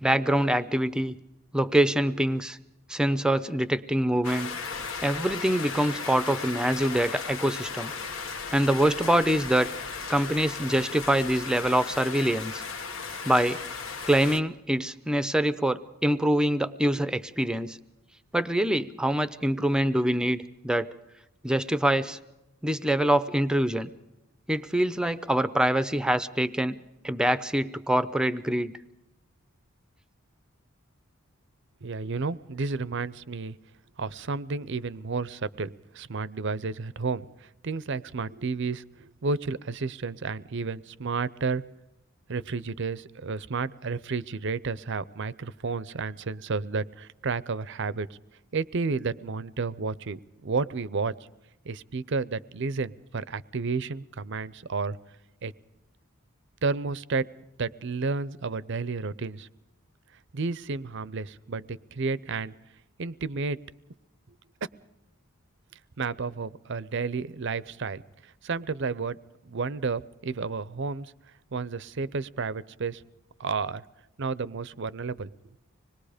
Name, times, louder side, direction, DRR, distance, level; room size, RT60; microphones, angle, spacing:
voice 1, 0.0-1.1 1.5-2.6 2.9-4.5 5.0-7.9 8.5-9.7 10.1-12.6 13.2-13.6 14.0-17.8 18.3-20.9 21.4-22.2 22.6-23.9 24.5-26.8 27.0-28.7, right 1 dB, 5° right, 13 dB, 0.6 m, -25 dB
sound 1, 4.2-14.4, left 5 dB, 65° left, 1.3 m, -36 dB
voice 2, 31.8-33.6 34.0-41.6 42.3-48.2 48.5-51.1 51.6-55.0 55.4-55.5 56.6-57.2 57.6-59.5 60.3-62.5 63.0-63.6 66.0-68.0 68.4-69.2 69.4-71.1 71.5-73.0 73.4-73.8 74.2-75.3, right 4 dB, 60° right, 18 dB, 0.6 m, -31 dB
25.5 x 20.5 x 5.1 m, 0.94 s
head